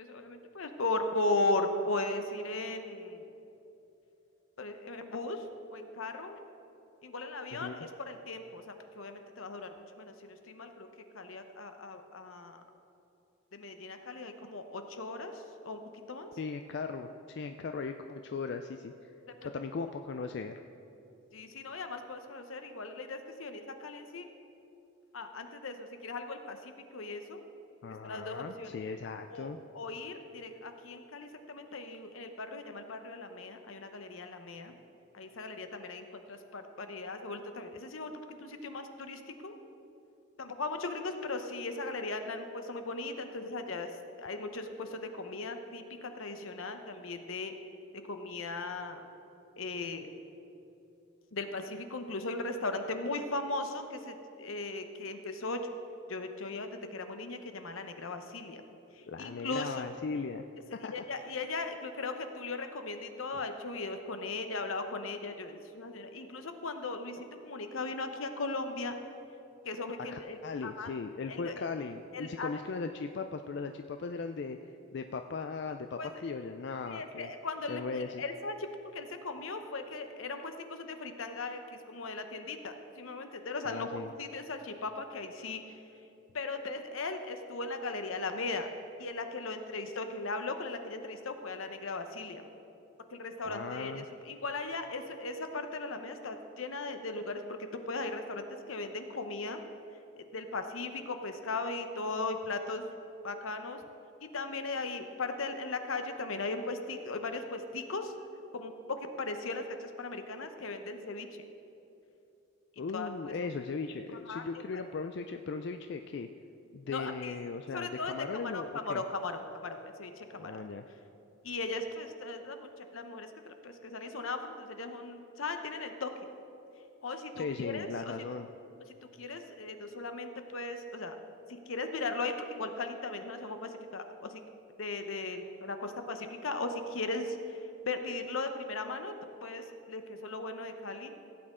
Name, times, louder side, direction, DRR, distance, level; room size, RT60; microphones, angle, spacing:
voice 1, 0.0-3.2 4.6-5.5 5.7-6.4 7.0-9.7 10.0-10.9 11.1-12.6 13.5-15.8 16.1-16.3 19.4-19.5 21.3-24.3 25.1-27.4 28.0-28.8 29.3-34.7 35.1-39.5 40.4-43.9 44.2-47.5 48.0-49.0 49.6-50.1 51.3-55.6 56.1-58.6 58.9-59.9 60.9-69.0 69.6-70.4 70.6-70.9 71.3-71.7 72.1-72.6 76.0-76.3 76.8-78.7 78.9-85.8 86.3-88.7 89.0-92.4 93.1-99.6 100.2-102.8 103.2-103.8 104.2-108.1 108.5-111.4 112.9-113.3 114.2-114.8 116.9-117.3 117.7-120.6 121.4-123.3 123.6-126.3 127.0-128.1 129.2-131.2 131.5-134.4 134.8-141.1, left 3 dB, 80° left, 7 dB, 0.9 m, -38 dB
voice 2, 16.4-19.1 19.4-20.6 27.8-29.6 59.1-60.4 60.7-60.9 70.1-74.6 74.9-77.3 77.7-78.2 83.6-84.1 93.4-94.1 112.8-116.3 116.7-119.0 120.4-120.8 127.4-128.5, left 4 dB, 55° left, 7 dB, 0.3 m, -38 dB
16.5 x 8.6 x 3.7 m, 2.8 s
head